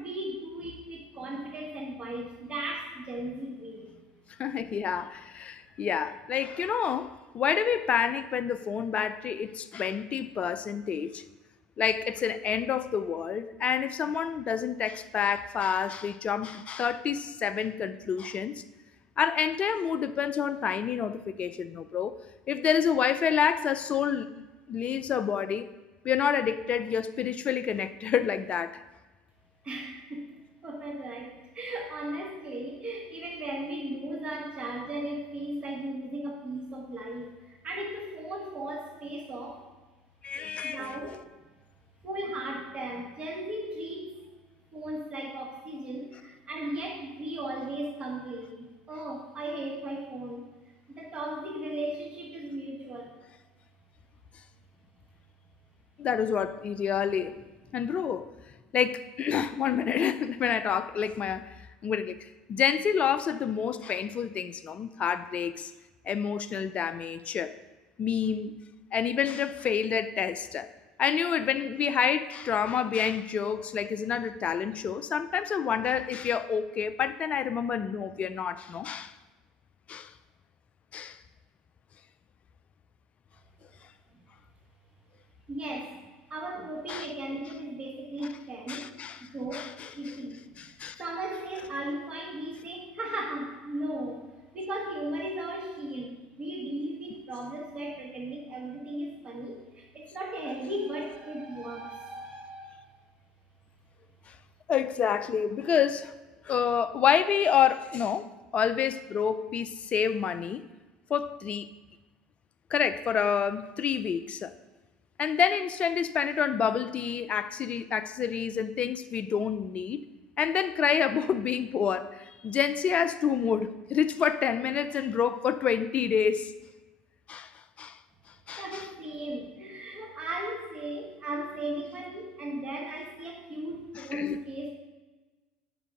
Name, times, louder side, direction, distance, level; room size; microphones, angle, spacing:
voice 1, 0.0-3.9 29.6-30.3 30.6-39.6 40.6-41.2 42.0-44.2 44.7-50.4 51.0-53.2 85.5-86.0 86.3-88.9 89.3-90.7 91.0-94.2 94.5-102.9 128.6-134.7, right 1 dB, 35° right, 1.4 m, -37 dB
voice 2, 4.4-11.2 11.8-18.6 19.2-22.2 22.5-25.7 26.0-28.8 40.2-41.2 56.0-57.4 57.7-58.3 58.7-61.5 61.8-65.7 66.1-67.6 68.0-68.6 68.9-70.7 71.0-79.2 79.9-80.1 80.9-81.2 86.9-87.1 88.7-89.2 89.5-90.2 90.6-91.0 104.3-104.4 104.7-106.1 106.4-110.6 111.1-111.7 112.7-114.5 115.2-120.0 120.4-126.5 127.3-128.0 128.5-128.8 134.1-134.4, left 8 dB, 40° left, 0.4 m, -28 dB
5.4 x 4.9 x 6.4 m
hypercardioid pair, 70°, 3 cm